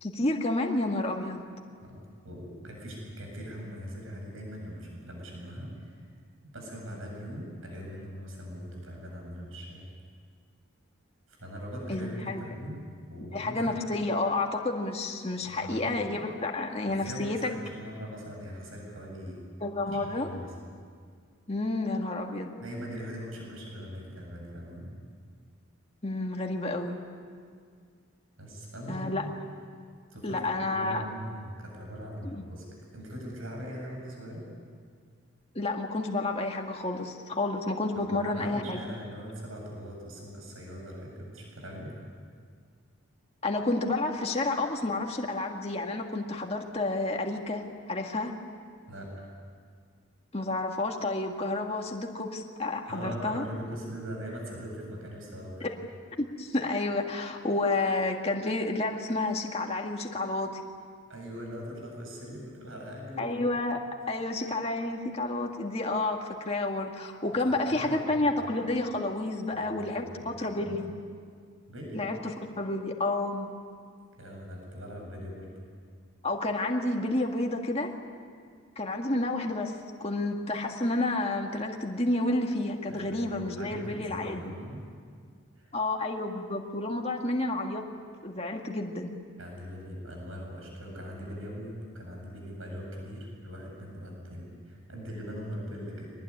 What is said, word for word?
كتير كمان يا نهار ابيض. وكان في ش... كان في لحمة مميزة لي عليه دايما لو مش مهتم أشمها، بسأل بعدها بيوم ألاقيهم إنهم مثلا موتوا تعبان عن الشاي. فأنا ربطت دي الحاجتين حاجة ببعض دي حاجة وبقيت نفسية، اه اعتقد مش مش حقيقة، هي بت... هي في يوم حصلت نفسيتك كده مرة مثلا، يعني حصلت حوالي كذا عشر مرة. مرات مثلا. امم يا نهار ابيض. ما هي ما دي الوحيدة اللي ما بشمهاش إلا لما يجي تعبان، فاهمة؟ امم غريبة قوي. بس آه فأنا لا. لا طفولتي انا. كلها كانت عبارة عن الباسكت. أنت كنت بتلعبي أي حاجة وأنت صغيرة؟ لا ما كنتش بلعب اي حاجة خالص خالص، ما كنتش ما بتمرن اي لعبتش أي حاجة. حاجة من أول سبع طوبات والسمكة الصيادة والحاجات دي، كنتش بتلعبي؟ انا كنت بلعب في الشارع اه، بس ما اعرفش الالعاب دي، يعني انا كنت حضرت آه، اريكة، عارفها؟ لا. ما تعرفهاش؟ طيب كهربا سد الكوبس آه، اه حضرتها. كهربا القصة دي، ده دايما اتثبت في مكاني بسببها يعني. ايوه. وكان في لعبة اسمها شيك على علي وشيك على واطي. أيوة اللي هتطلع فوق السلم وتقول على عالي. ايوه. ايوه شيك على علي شيك على واطي دي اه فاكراها برضه. وكان بقى في حاجات تانية تقليدية، خلاويص بقى، ولعبت فترة بيلي. بيلي؟ لعبت فترة بيلي اه. لا أنا كنت بلعب بيلي برضه. او كان عندي بلية بيضة كده، كان عندي منها واحدة بس، كنت حاسة ان انا امتلكت الدنيا واللي فيها، كانت غريبة أيوة مش زي معاكي البلي العادي. تليفون. اه ايوه بالظبط، ولما ضاعت مني انا عيطت، زعلت جدا. كان عندي بيلي بأنواعه وأشكاله، كان عندي بيلي أبيض وكان عندي بيلي بألوان كتير، الواحد منه قد ال... قد اللبان المربل كده.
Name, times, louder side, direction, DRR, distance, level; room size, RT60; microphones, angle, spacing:
voice 1, 0.0-1.4 11.9-12.4 13.2-17.5 19.6-20.3 21.5-22.5 26.0-26.9 28.9-29.3 30.2-31.0 32.2-32.4 35.6-38.8 43.4-48.3 50.3-53.4 55.6-55.7 56.2-60.6 63.2-63.8 64.1-70.9 71.9-73.5 76.2-77.9 78.8-84.4 85.7-87.8 88.2-89.1, left 2 dB, 30° left, 2 dB, 1.8 m, -30 dB
voice 2, 1.8-6.0 6.5-9.8 11.3-12.8 13.1-13.8 15.4-16.0 16.8-19.4 19.8-20.5 22.6-24.9 28.4-29.3 30.1-32.6 32.9-34.5 38.0-41.9 48.9-49.3 52.9-55.7 61.1-63.4 67.3-68.0 69.5-70.8 71.7-72.1 74.2-75.5 82.9-84.8 85.6-85.8 89.4-96.1, equal, 70° right, -1 dB, 7.9 m, -41 dB
23.5 x 19.5 x 9.9 m, 2.1 s
head